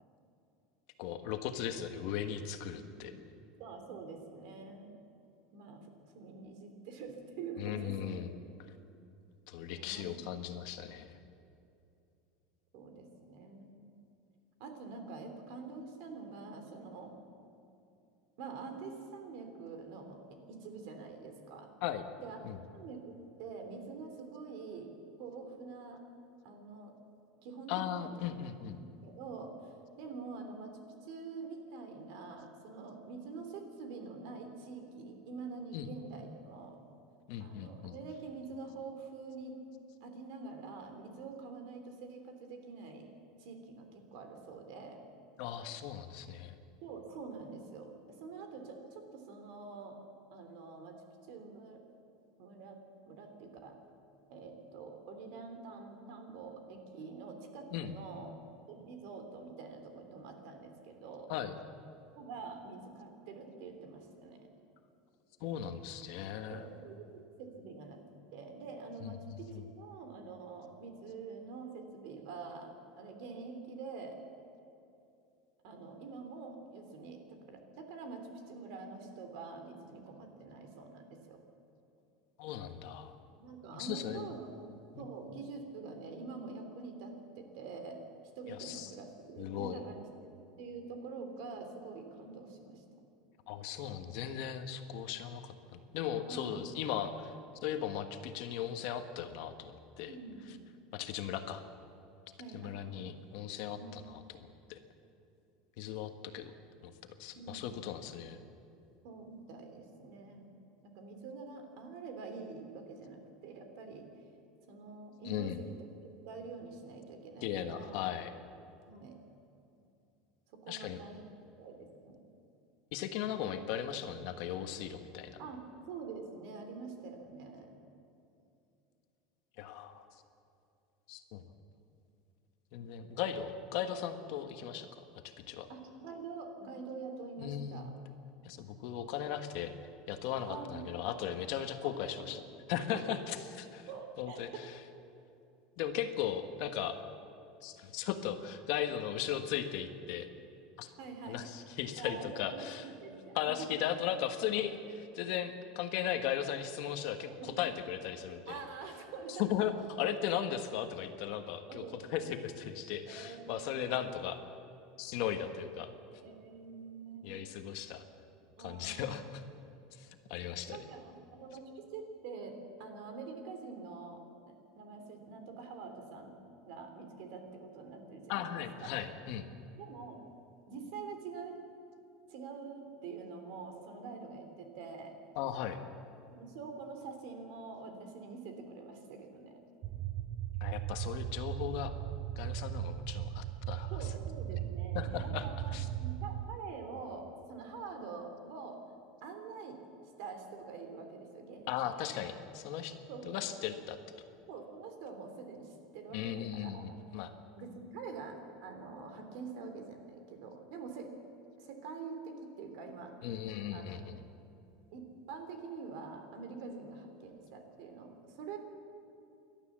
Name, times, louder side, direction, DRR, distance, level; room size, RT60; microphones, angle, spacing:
voice 1, 1.0-3.1 7.6-8.3 9.5-11.2 21.8-22.0 22.4-22.6 27.7-28.8 35.7-35.9 37.3-37.9 45.4-46.5 57.7-57.9 61.3-61.5 65.4-66.6 69.0-69.1 69.5-69.6 82.4-83.1 83.7-84.3 84.9-85.0 88.5-88.9 89.4-89.8 93.5-97.3 97.6-100.2 100.9-101.6 102.5-104.2 104.7-104.8 105.8-106.5 106.8-106.9 107.2-108.4 115.2-115.6 117.4-118.3 120.7-121.0 122.9-125.4 129.6-130.0 131.1-131.4 132.7-135.7 137.4-137.9 138.4-139.7 140.1-142.4 142.7-143.9 144.2-144.7 145.8-147.0 147.6-150.3 150.8-150.9 151.3-152.8 153.3-158.6 159.4-159.7 160.0-164.4 165.0-165.9 167.2-168.0 168.6-169.4 169.9-170.8 178.3-179.5 185.3-185.8 190.6-191.9 192.3-193.9 194.9-195.9 201.7-202.9 203.2-204.0 206.1-207.3 213.2-214.2, left 10 dB, 50° left, 7 dB, 1.3 m, -37 dB
voice 2, 2.7-3.2 3.6-4.9 5.5-8.2 9.8-10.2 12.7-13.9 14.6-17.1 18.4-20.2 20.5-21.7 22.2-24.9 25.2-26.0 26.4-26.9 27.4-28.1 28.7-30.7 31.0-36.8 37.4-39.5 40.0-43.1 43.4-45.0 46.8-50.0 50.3-51.0 51.3-51.8 52.4-52.8 53.1-53.8 54.3-58.3 58.7-61.3 62.1-64.5 66.5-68.0 68.3-72.7 73.0-74.1 75.6-81.4 83.4-84.6 85.0-88.0 88.3-90.0 90.3-92.8 96.3-96.5 100.1-100.6 102.4-103.1 103.8-103.9 107.3-107.8 109.0-110.5 110.9-114.1 114.7-115.7 116.2-118.1 118.9-119.1 120.6-121.2 121.6-122.2 125.4-125.6 125.9-127.7 135.7-137.9 140.5-140.8 141.8-142.3 142.9-143.0 143.9-144.6 151.0-151.4 152.0-153.7 157.4-157.6 158.5-159.7 161.7-162.3 163.1-163.9 166.2-167.3 168.6-169.2 170.7-172.5 172.8-174.2 174.5-176.4 176.7-178.9 179.8-180.2 180.7-181.6 182.3-185.1 186.3-189.6 193.9-198.8 199.2-199.8 200.2-201.7 203.1-203.4 204.5-206.9 207.6-208.3 208.6-211.0 211.6-213.3 213.7-214.1 214.9-218.6, right 4 dB, 55° right, 5 dB, 3.1 m, -46 dB
sound 1, 189.8-196.6, right 12 dB, 30° right, 0.4 m, -37 dB
29.0 x 12.0 x 7.5 m, 2.7 s
supercardioid pair, 175°, 0 cm